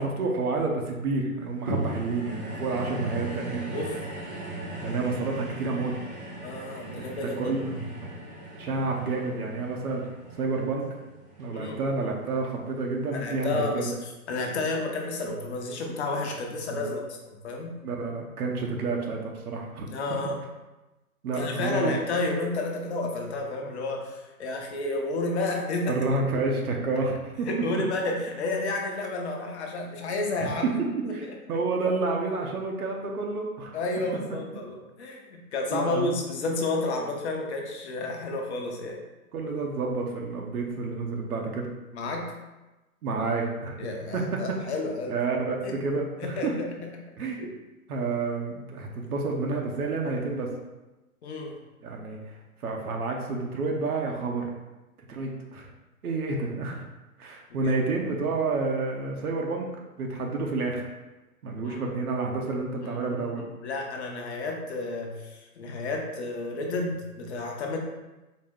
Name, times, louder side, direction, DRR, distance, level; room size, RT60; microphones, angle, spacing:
voice 1, 0.0-3.7 4.8-5.9 7.0-7.1 7.4-8.2 8.6-10.0 10.3-10.9 11.4-13.9 16.7-16.9 17.8-19.9 21.2-21.9 25.9-27.5 30.4-33.8 34.5-34.6 35.7-36.1 39.3-41.7 43.0-44.4 45.1-46.5 47.2-47.4 47.9-50.5 51.8-52.3 52.6-54.5 55.1-55.7 56.0-56.8 57.2-59.7 60.0-60.9 61.4-63.5, right 3 dB, 80° right, 0 dB, 0.8 m, -29 dB
sound 1, 1.7-12.2 12.8-12.9, right 1 dB, 10° right, 0.5 m, -37 dB
voice 2, 6.4-7.8 11.5-11.8 13.1-17.8 19.9-20.4 21.3-26.0 27.5-30.8 31.2-31.4 33.7-39.0 41.9-42.3 43.8-45.1 45.6-45.8 46.2-47.5 51.2-51.6 57.5-57.9 61.5-61.9 62.7-67.8, left 2 dB, 50° left, 1 dB, 0.7 m, -31 dB
4.1 x 2.1 x 3.5 m, 1.1 s
hypercardioid pair, 145°, 44 cm